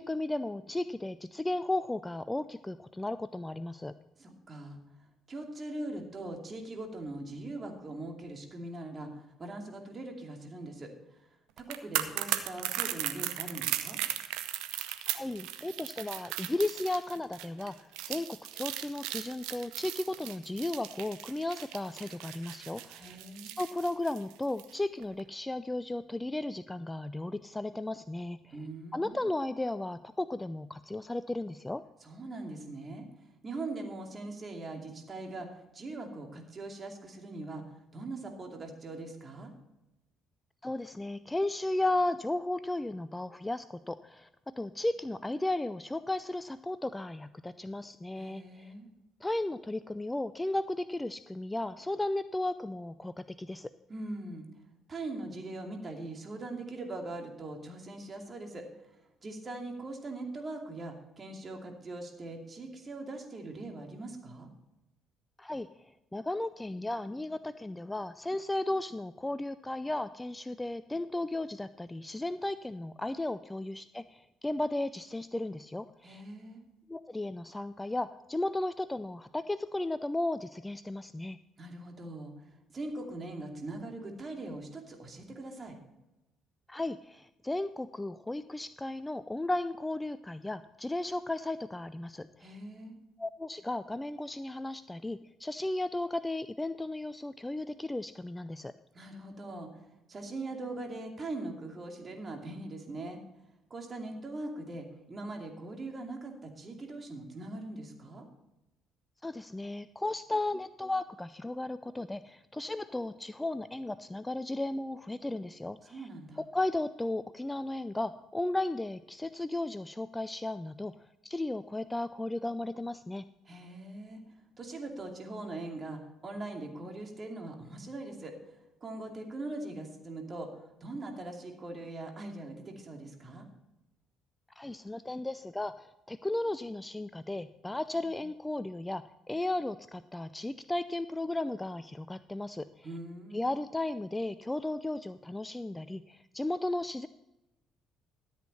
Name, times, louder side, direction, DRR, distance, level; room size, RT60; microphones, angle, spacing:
voice 1, 0.0-4.0 15.1-23.2 23.6-28.5 28.9-31.8 40.6-48.7 49.2-53.7 65.4-65.7 66.1-76.2 76.9-81.4 86.7-92.6 93.2-98.7 109.2-116.1 116.4-121.0 121.2-123.3 134.6-142.9 143.3-147.1, left 2 dB, 15° left, 14 dB, 0.4 m, -35 dB
voice 2, 4.2-4.8 5.3-11.3 11.6-14.0 23.0-23.5 28.5-29.2 32.0-33.1 33.4-37.6 37.9-39.5 48.2-48.9 53.9-54.5 54.9-64.5 76.0-76.6 81.6-85.8 92.4-93.0 98.9-103.2 103.7-108.3 115.8-116.4 123.4-124.2 124.6-128.3 128.8-130.5 130.8-133.5 142.8-143.5, right 2 dB, 35° right, 2 dB, 2.5 m, -41 dB
sound 1, 11.6-24.7 25.0-25.2, right 13 dB, 70° right, 0.7 m, -37 dB
13.5 x 8.3 x 4.2 m, 0.95 s
hypercardioid pair, 50°, 0 cm